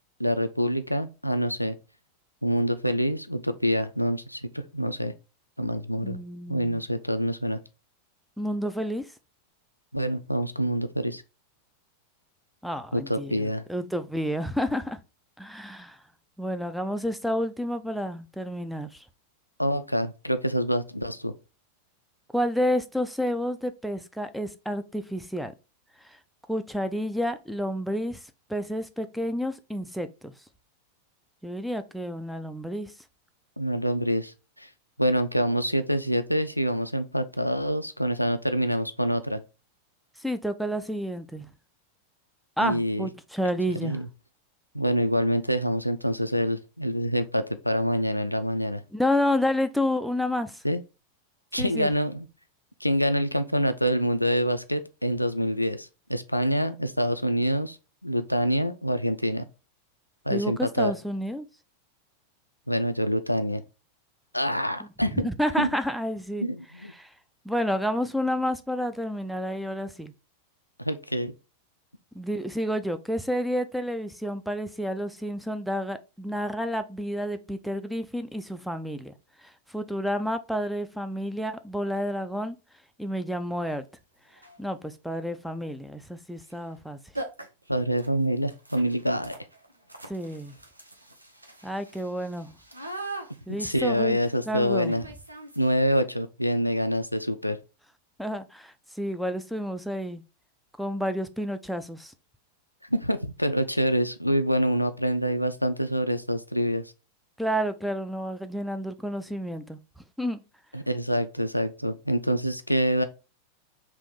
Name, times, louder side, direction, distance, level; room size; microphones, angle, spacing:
voice 1, 0.2-1.8 2.4-5.1 5.6-6.2 6.5-7.6 9.9-11.2 12.9-13.6 19.6-21.3 33.6-34.7 35.0-39.4 42.6-43.1 43.8-44.1 44.7-48.8 50.6-50.8 51.5-52.3 52.8-57.8 58.0-59.4 60.3-60.9 62.7-63.6 64.3-65.3 65.6-65.7 66.4-66.9 70.8-71.3 87.7-89.3 93.6-95.0 95.6-97.6 102.9-106.9 110.7-113.0, equal, 90° left, 0.3 m, -26 dB
voice 2, 6.0-6.8 8.4-9.1 12.6-15.0 15.4-16.0 16.4-19.1 22.3-25.5 26.0-26.2 26.5-28.2 28.5-30.3 31.4-32.9 40.2-41.5 42.6-44.0 48.9-50.6 51.6-51.9 60.3-61.5 65.1-66.5 66.9-67.1 67.4-70.1 72.1-79.1 79.4-82.6 83.0-83.8 84.6-87.0 90.1-90.5 91.6-92.6 93.5-94.2 94.5-94.9 98.2-100.2 100.8-102.1 107.4-109.8 110.2-110.4, equal, ahead, 0.4 m, -30 dB
sound 1, 83.7-83.8 84.3-84.7 86.4-86.6 86.8-86.9 87.1-96.0, right 2 dB, 85° right, 0.6 m, -42 dB
3.5 x 2.6 x 3.8 m
figure-of-eight pair, 90°, 0 cm